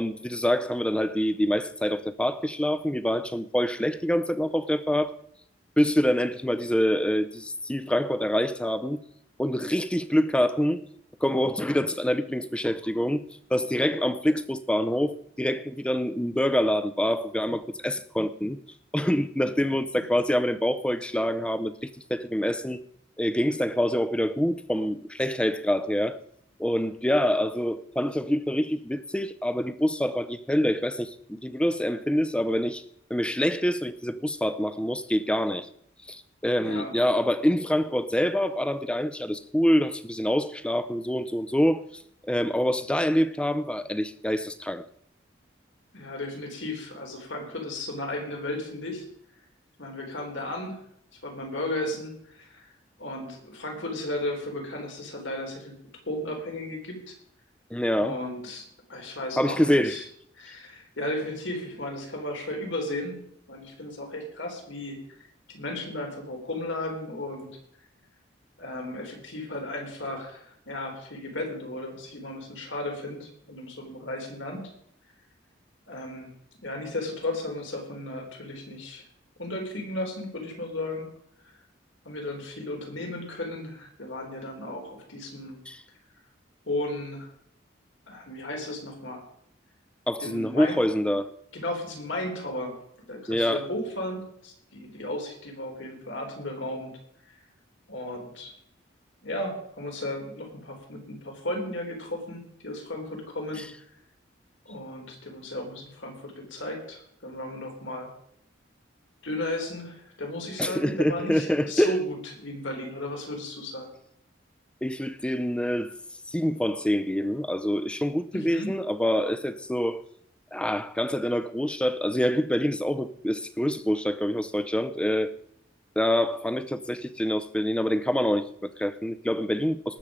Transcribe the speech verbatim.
Und wie du sagst, haben wir dann halt die, die meiste Zeit auf der Fahrt geschlafen. Mir war halt schon voll schlecht die ganze Zeit noch auf der Fahrt, bis wir dann endlich mal diese, äh, dieses Ziel Frankfurt erreicht haben und richtig Glück hatten. Da kommen wir auch wieder zu einer Lieblingsbeschäftigung, dass direkt am Flixbus-Bahnhof direkt wieder ein Burgerladen war, wo wir einmal kurz essen konnten. Und nachdem wir uns da quasi einmal den Bauch vollgeschlagen haben mit richtig fettigem Essen, äh, ging es dann quasi auch wieder gut vom Schlechtheitsgrad her. Und ja, also fand ich auf jeden Fall richtig witzig, aber die Busfahrt war die Hölle. Ich weiß nicht, wie du das empfindest, aber wenn ich, wenn mir schlecht ist und ich diese Busfahrt machen muss, geht gar nicht. Ähm, ja. ja, aber in Frankfurt selber war dann wieder eigentlich alles cool, da hast du ein bisschen ausgeschlafen, so und so und so. Ähm, aber was wir da erlebt haben, war ehrlich geisteskrank. Ja, definitiv. Also Frankfurt ist so eine eigene Welt, finde ich. Ich meine, wir kamen da an, ich wollte meinen Burger essen. Und Frankfurt ist ja leider dafür bekannt, dass es halt leider sehr viele Drogenabhängige gibt. Ja. Und ich weiß Habe ich gesehen. Nicht. Ja, definitiv. Ich meine, das kann man schwer übersehen. Und ich finde es auch echt krass, wie die Menschen da einfach auch rumlagen und ähm, effektiv halt einfach ja, viel gebettelt wurde, was ich immer ein bisschen schade finde in so einem reichen Land. Ähm, ja, nichtsdestotrotz haben wir uns davon natürlich nicht unterkriegen lassen, würde ich mal sagen. Haben wir dann viel unternehmen können. Wir waren ja dann auch auf diesem hohen, äh, wie heißt das nochmal? Auf diesen Main, Hochhäusern da. Genau, auf diesem Main Tower. Da kannst ja. du hochfahren. Die, die Aussicht, die war auf jeden Fall atemberaubend. Und ja, haben uns ja noch ein paar, mit ein paar Freunden ja getroffen, die aus Frankfurt kommen. Und die haben uns ja auch ein bisschen Frankfurt gezeigt. Dann waren wir noch mal Döner essen. Da muss ich sagen, der war nicht so gut wie in Berlin. Oder was würdest du sagen? Ich würde dem äh, sieben von zehn geben. Also ist schon gut gewesen, aber ist jetzt so, ja, ganz halt in einer Großstadt. Also ja gut, Berlin ist auch eine, ist die größte Großstadt, glaube ich, aus Deutschland. Äh, da fand ich tatsächlich den aus Berlin, aber den kann man auch nicht übertreffen. Ich glaube, in Berlin, aus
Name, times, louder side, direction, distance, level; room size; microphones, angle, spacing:
voice 1, 0.0-5.1 5.8-9.0 9.4-10.8 11.2-13.2 13.5-18.6 18.9-22.8 23.2-26.2 26.6-32.8 33.1-35.7 36.0-44.9 57.7-58.2 59.4-60.0 85.7-85.8 90.1-91.3 93.3-93.7 110.6-112.0 114.8-115.9 116.3-120.0 120.5-125.3 126.0-130.0, equal, 5° left, 0.5 m, -26 dB
voice 2, 36.6-36.9 45.9-49.1 49.8-50.8 51.2-52.7 53.0-55.7 56.1-57.2 57.9-60.0 60.4-63.2 63.5-65.0 65.5-67.5 68.6-74.6 75.9-76.3 76.6-79.0 79.4-81.1 81.4-81.5 82.0-85.6 86.7-87.3 88.1-89.2 90.2-91.0 91.5-92.8 93.1-96.9 97.3-97.4 97.9-98.5 99.2-103.8 104.7-108.1 109.2-113.9 118.3-118.7, left 1 dB, 80° left, 3.6 m, -35 dB
19.0 x 7.3 x 5.0 m
head